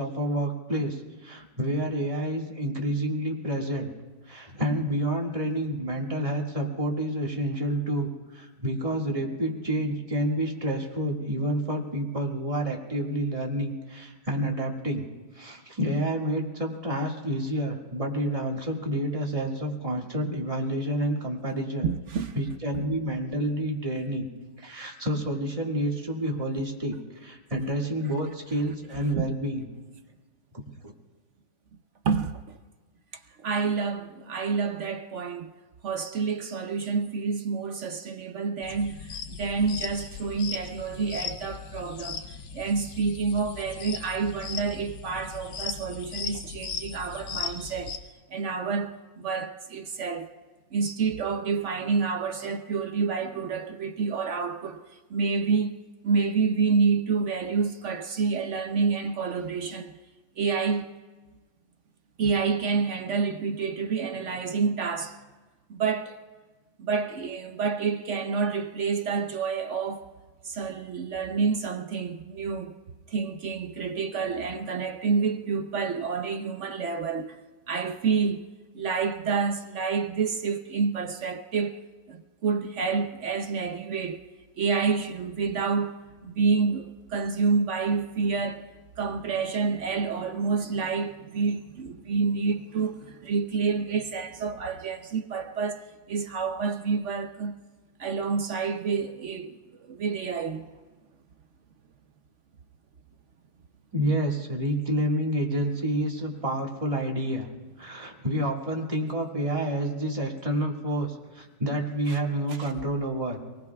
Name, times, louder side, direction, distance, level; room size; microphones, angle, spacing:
voice 1, 0.0-3.9 4.3-15.0 15.3-21.9 22.4-24.3 24.6-29.7 30.5-30.9 103.9-107.5 107.8-113.4, right 1 dB, 15° right, 1.8 m, -29 dB
voice 2, 21.8-22.4 29.2-29.3 32.0-32.4 33.4-35.5 35.8-42.2 42.5-48.0 48.3-50.3 50.7-54.8 55.1-55.7 56.0-59.9 60.4-60.9 62.2-65.2 65.7-66.2 66.8-70.1 70.4-72.7 73.1-77.4 77.7-78.5 78.7-81.8 82.1-84.2 84.6-88.7 89.0-97.5 98.0-100.7 112.1-112.2 112.6-112.7, right 5 dB, 80° right, 0.6 m, -28 dB
sound 1, 38.6-48.0, left 7 dB, 70° left, 1.5 m, -38 dB
26.5 x 19.5 x 2.3 m
omnidirectional pair, 2.2 m